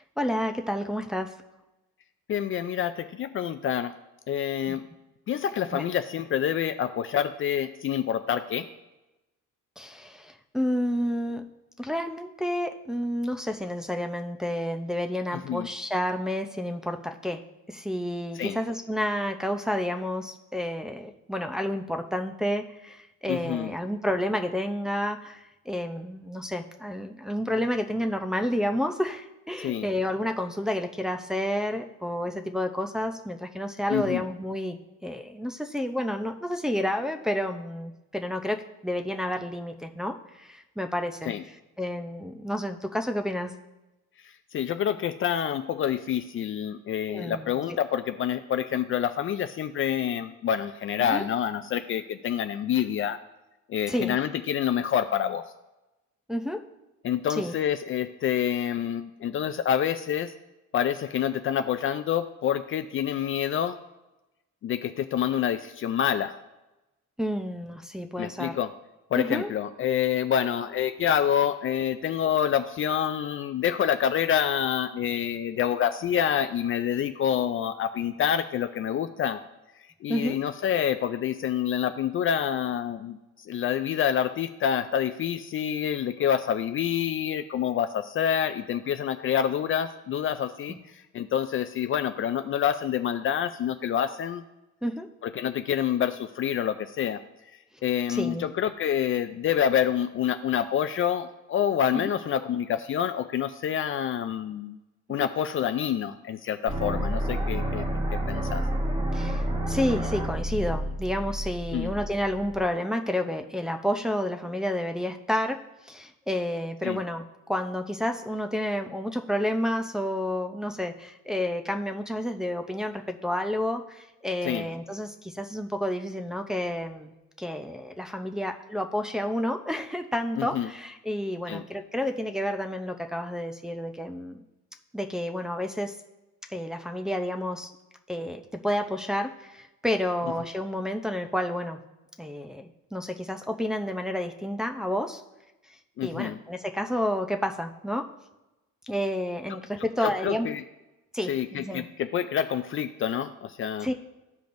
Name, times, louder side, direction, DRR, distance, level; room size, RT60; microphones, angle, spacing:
voice 1, 0.0-1.3 4.7-4.8 5.7-5.8 9.8-11.4 11.8-17.4 17.7-41.3 41.8-43.5 47.1-47.5 51.0-51.2 53.9-54.2 56.3-56.6 57.4-57.5 67.2-68.6 69.2-69.5 80.1-80.4 90.7-90.8 94.8-95.1 98.1-98.5 101.9-102.0 109.1-117.2 117.5-134.4 134.9-136.0 136.5-137.7 138.1-141.8 142.2-145.2 146.0-148.1 148.9-150.5 151.1-151.9 153.8-153.9, left 1 dB, ahead, 3 dB, 0.6 m, -30 dB
voice 2, 2.3-3.9 4.3-4.9 5.3-8.7 15.5-15.7 18.4-18.6 23.3-23.7 29.6-29.9 33.9-34.2 41.2-41.4 44.2-53.2 53.7-55.4 57.0-60.3 60.7-63.8 64.6-66.3 68.2-68.7 69.1-79.4 80.0-94.4 95.3-97.2 97.8-104.8 105.1-107.8 108.1-108.7 111.7-111.9 116.8-117.0 124.4-124.7 130.4-130.7 131.5-131.6 146.0-146.4 150.0-150.6 151.3-153.9, left 9 dB, 45° left, 9 dB, 0.4 m, -27 dB
sound 1, 106.7-112.6, right 1 dB, 20° right, 1.1 m, -29 dB
14.5 x 5.1 x 2.6 m, 1.0 s
cardioid pair, 115°, 31 cm